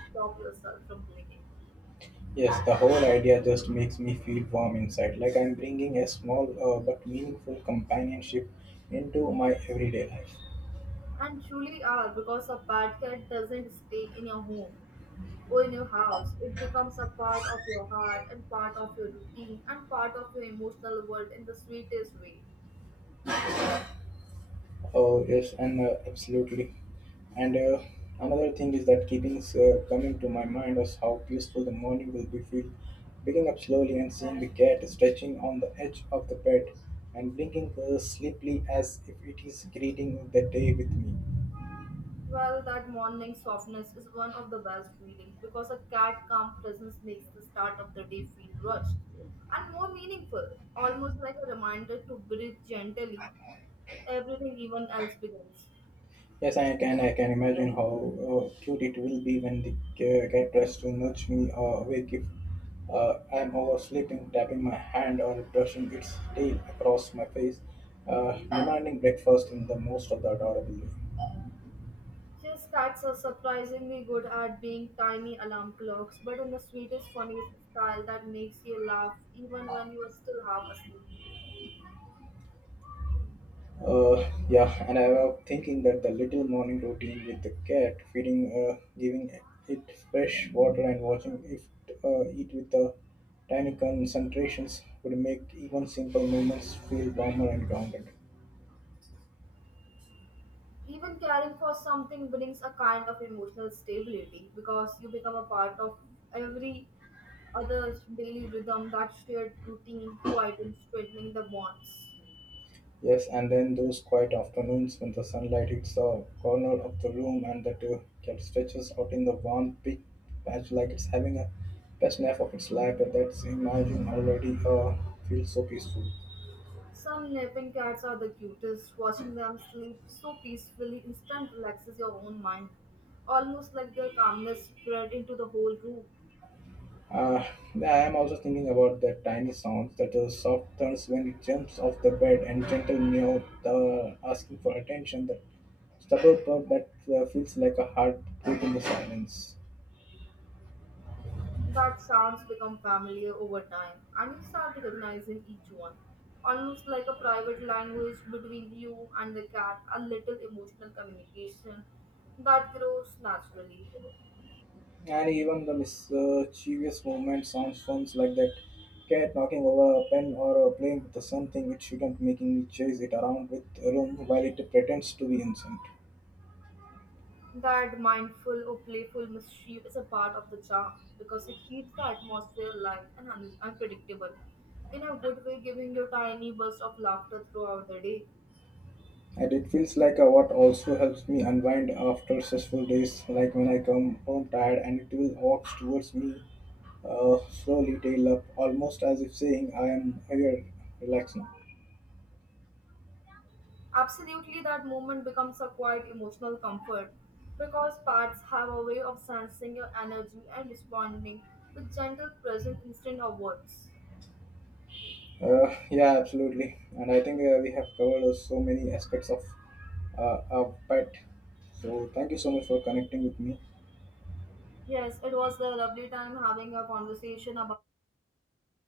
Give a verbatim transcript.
stop yourself from clicking. Yes, the whole idea just makes me feel warm inside, like I'm bringing a small uh, but meaningful companionship into my everyday life. And truly are, because a bad cat doesn't stay in your home or in your house. It becomes a part of your heart and part of your routine and part of your emotional world in the sweetest way. Oh, yes, and uh, absolutely. And uh, another thing is that keeping uh, coming to my mind is how peaceful the morning will be feel. Waking up slowly and seeing the cat stretching on the edge of the bed and blinking uh, sleepily as if it is greeting the day with me. Well, that morning softness is one of the best feelings because a cat calm presence makes the start of the day feel rushed and more meaningful, almost like a reminder to breathe gently. Everything even else begins. Yes, I can. I can imagine how uh, cute it will be when the ca- cat tries to nudge me uh, awake if uh, I'm oversleeping, tapping my hand or brushing its tail across my face, uh, demanding breakfast in the most of the adorable way. Yes, cats are surprisingly good at being tiny alarm clocks, but in the sweetest, funniest style that makes you laugh even when you are still half asleep. Uh, yeah, and I was thinking that the little morning routine with the cat, feeding, uh, giving it fresh water, and watching it uh, eat with the tiny concentrations would make even simple moments feel warmer and grounded. Even caring for something brings a kind of emotional stability because you become a part of every other daily rhythm, that shared routine, quiet straightening the bonds. Yes, and then those quiet afternoons when the sunlight hits the corner of the room and the uh, cat stretches out in the warm big patch like it's having a best nap of its life, and that's imagine already uh, feels so peaceful. Some napping cats are the cutest. Watching them sleep so peacefully instant relaxes your own mind, almost like their calmness spread into the whole room. Uh, I am also thinking about the tiny sounds that the soft turns when it jumps off the bed and gentle meow the asking for attention. That stubborn purr that uh, feels like a heartbeat in the silence. That sounds become familiar over time, and you start recognizing each one, almost like a private language between you and the cat, a little emotional communication that grows naturally. And even the mischievous movement sounds fun like that cat knocking over a pen or uh, playing with something it shouldn't, making me chase it around with a room while it pretends to be innocent. That mindful or playful mischief is a part of the charm because it keeps the atmosphere light and un- unpredictable in a good way, giving you tiny bursts of laughter throughout the day. And it feels like uh, what also helps me unwind after stressful days, like when I come home tired and it will walk towards me, uh, slowly tail up, almost as if saying, I am here, relax now. Absolutely, that moment becomes a quite emotional comfort because parts have a way of sensing your energy and responding with gentle presence instead of words. Uh, yeah, absolutely. And I think uh, we have covered uh, so many aspects of uh, our pet. So thank you so much for connecting with me. Yes, it was a lovely time having a conversation about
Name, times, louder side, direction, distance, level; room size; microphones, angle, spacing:
voice 1, 0.0-1.4 11.2-14.8 15.5-22.4 42.3-48.9 49.5-53.3 54.1-55.5 72.4-77.5 77.7-81.1 100.9-106.0 106.3-106.9 107.5-112.7 126.9-132.7 133.3-136.1 151.7-155.9 156.4-161.8 162.4-163.9 164.4-164.6 177.4-184.4 184.9-188.3 201.1-201.6 203.9-207.1 207.6-213.9 224.9-227.7, right 2 dB, 30° right, 0.9 m, -34 dB
voice 2, 2.3-8.5 8.9-10.5 15.2-15.3 16.1-16.2 16.5-16.7 17.3-17.8 18.0-18.2 23.3-23.9 24.9-26.7 27.4-27.9 28.2-32.7 33.2-36.7 37.1-38.9 39.2-42.4 53.2-53.5 53.9-54.0 55.0-55.1 56.4-62.3 62.9-67.5 68.1-71.5 77.3-77.5 78.8-78.9 79.6-79.9 81.2-81.8 82.8-83.2 83.8-87.4 87.7-89.4 89.7-89.8 90.1-91.6 92.0-92.9 93.5-98.0 110.2-110.4 113.0-118.0 118.3-120.0 120.5-121.5 122.0-126.6 131.3-131.4 137.1-145.4 146.1-148.2 148.4-149.5 151.2-151.8 165.1-175.9 181.5-181.6 181.9-182.1 182.6-182.7 189.4-196.4 197.0-200.6 201.0-201.5 206.8-206.9 214.9-219.4 220.2-221.1 221.8-223.6, right 1 dB, 5° right, 0.5 m, -28 dB
2.9 x 2.1 x 2.8 m
head